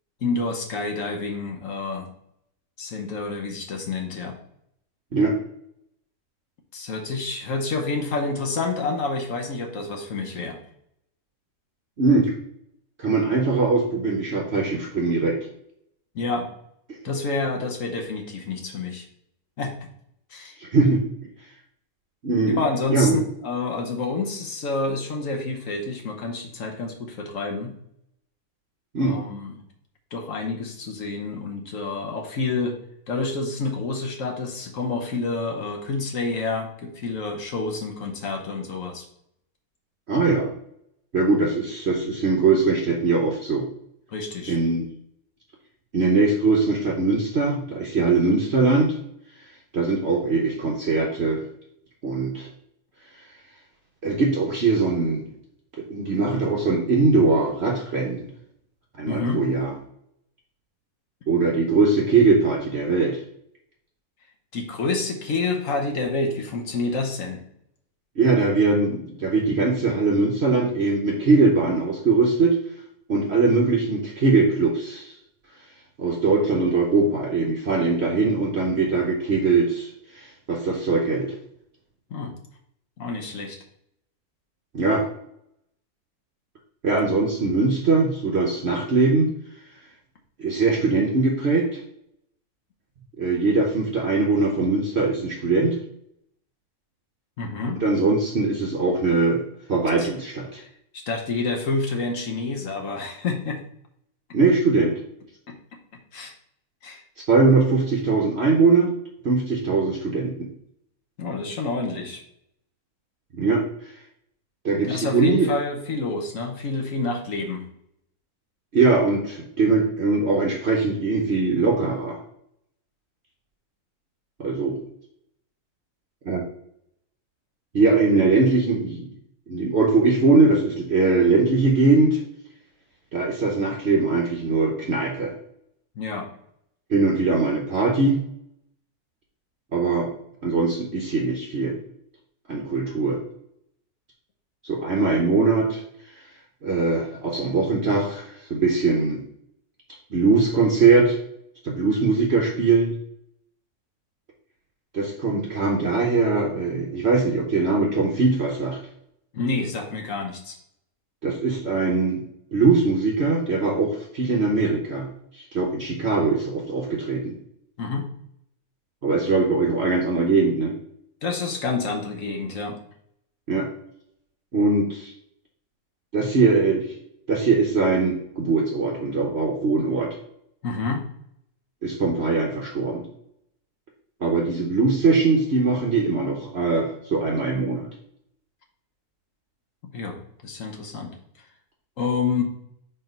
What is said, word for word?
Indoor Skydiving äh, Center oder wie sich das nennt, ja. Ja. Das hört sich, hört sich auf jeden Fall interessant an, aber ich weiß nicht, ob das was für mich wäre. Hm. Kann man einfacher ausprobieren wie Fallschirmspringen direkt. Ja, das wäre, das wäre definitiv nichts für mich. Ja, Hm. Ja, ansonsten, äh, also bei uns ist, äh, ist schon sehr vielfältig. Man kann sich die Zeit ganz gut vertreiben. hm. Ähm, doch einiges zu sehen und äh, auch viel, dadurch, dass es eine große Stadt ist, kommen auch viele äh, Künstler her, gibt viele Shows und Konzerte und sowas. Ah ja. Ja gut, das ist, das ist in größeren Städten ja oft so. Richtig. In, in der nächstgrößeren Stadt Münster, da ist die Halle Münsterland, da sind auch ewig Konzerte und es gibt auch hier so ein, die machen da auch so ein Indoor-Radrennen einmal pro Mhm. Jahr. Oder die größte Kegelparty der Welt. Die größte Kegelparty der Welt, wie funktioniert das denn? Ja, da werden, da wird die ganze Halle Münsterland eben mit Kegelbahnen ausgerüstet und alle möglichen Kegelclubs aus Deutschland und Europa eben, die fahren eben dahin und dann wird da gekegelt, was das Zeug hält. Hm, auch nicht schlecht. Ja, ja, ansonsten Münster, so das Nachtleben, ist sehr studentengeprägt. Äh, jeder fünfte Einwohner von Münster ist ein Student. Und Mhm. ansonsten ist es auch eine Verwaltungsstadt. Ich dachte, jeder Fünfte wäre ein Chinese, aber Nee, Student. zweihundertfünfzigtausend Einwohner, fünfzigtausend Studenten. oh, das ist schon ordentlich. Ja, da gibt Da es ist die auf jeden Uni. Fall viel los, ne? Viel, viel Nachtleben. Ja, und, dem, und auch entsprechend irgendwie lockerer. Also äh, hier in der ländlichen, in dem Ort, wo ich wohne, das ist äh, ländliche Gegend, da ist das Nachtleben eigentlich nur Kneipe. Ja. Hin und wieder mal eine Party, aber ansonsten ist hier nicht viel an Kultur. So einmal im Monat, äh, auf so einem Wochentag, so ein bisschen Blueskonzert, dass da Bluesmusiker spielen. Das kommt, kam daher, äh, ich weiß nicht, ob der Name Tom Feet was sagt. Nee, sagt mir gar nichts. Das ist ein Bluesmusiker, der war auch viel in Amerika. Ich glaube, in Chicago ist er oft aufgetreten. Mhm. Aber ist, glaube ich, bei euch auch eine ganz andere Gegend, ne? Das ist ganz andere Gegend, ja. Ja. Und das hier, äh, das hier ist sein Geburtsort und auch auch Wohnort. Mhm. Ist vor ein paar Jahren verstorben. Aber diese Blues-Sessions, die machen die immer noch, äh, so einmal im Monat. Ja, das ist ja interessant. Ähm,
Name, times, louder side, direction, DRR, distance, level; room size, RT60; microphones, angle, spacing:
voice 1, 0.2-2.1 2.8-4.4 6.7-10.6 16.1-16.5 17.0-19.1 19.6-19.7 20.3-20.5 22.4-27.7 29.0-29.5 30.1-32.8 33.1-39.0 44.1-44.6 59.1-59.4 64.5-67.4 82.1-82.3 83.0-83.6 97.4-97.8 100.0-100.1 100.6-100.7 100.9-103.6 105.5-105.6 106.1-106.3 106.8-107.0 111.2-112.2 114.8-117.6 135.9-136.3 159.3-160.6 167.8-168.1 171.2-172.8 180.6-181.1 189.9-191.1 192.0-192.4, left 3 dB, 60° left, 2 dB, 1.3 m, -28 dB
voice 2, 12.0-12.3 13.0-15.5 20.6-21.0 22.2-22.6 22.9-23.2 28.9-29.2 40.1-40.5 41.1-43.7 44.5-44.9 45.9-49.0 49.7-51.4 52.0-52.5 54.0-55.3 55.9-58.3 59.0-59.7 61.3-63.2 68.2-72.6 73.1-75.2 76.0-81.4 84.7-85.0 86.8-89.3 90.4-91.8 93.2-95.8 97.8-99.4 99.7-100.6 104.3-105.0 107.3-108.9 109.2-110.5 113.4-113.6 114.6-115.5 118.7-122.2 124.4-124.8 126.3-126.4 127.7-129.1 129.5-132.2 133.1-135.3 136.9-138.2 139.7-140.1 140.4-141.8 142.5-143.2 144.6-145.8 146.6-149.2 150.1-151.2 151.6-152.9 154.9-158.8 161.2-162.2 162.5-165.1 165.3-167.4 169.0-170.7 173.5-173.7 174.5-175.1 176.1-177.0 177.3-180.1 181.8-183.1 184.2-187.9, right 3 dB, 50° right, -1 dB, 1.0 m, -21 dB
4.5 x 4.4 x 5.2 m, 0.72 s
omnidirectional pair, 1.6 m